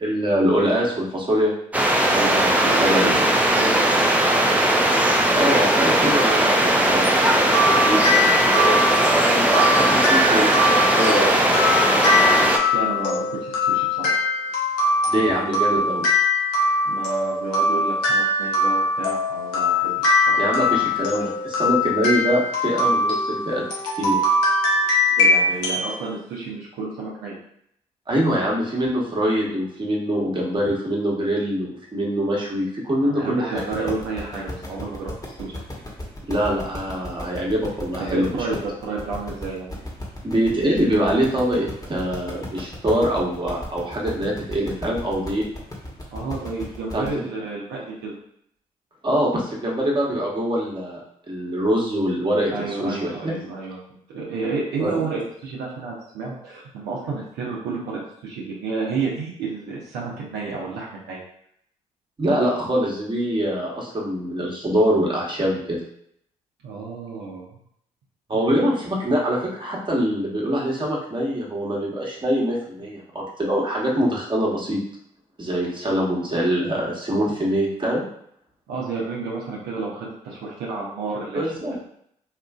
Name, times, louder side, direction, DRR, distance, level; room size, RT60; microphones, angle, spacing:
voice 1, 0.0-1.5 2.6-3.1 5.3-11.6 15.1-16.1 20.4-23.6 24.0-24.2 28.1-33.6 36.3-38.4 40.2-45.5 46.9-47.0 49.0-51.0 51.3-53.4 54.8-55.0 62.2-65.8 68.3-74.8 75.4-78.0 81.3-81.8, equal, 25° right, -3 dB, 1.1 m, -24 dB
sound 1, 1.7-12.6, right 1 dB, 10° right, 0.5 m, -19 dB
voice 2, 2.1-4.7 12.7-14.2 16.9-21.3 25.2-27.4 33.0-35.1 35.4-35.5 38.0-39.7 46.1-48.2 52.5-53.8 54.1-61.2 66.6-67.5 68.5-68.6 78.7-81.5, right 3 dB, 75° right, -5 dB, 0.7 m, -31 dB
sound 2, 7.0-25.9, left 2 dB, 80° left, 0.7 m, -22 dB
sound 3, 33.5-47.1, left 1 dB, 20° left, 1.1 m, -36 dB
2.9 x 2.4 x 2.3 m, 0.69 s
hypercardioid pair, 45°, 17 cm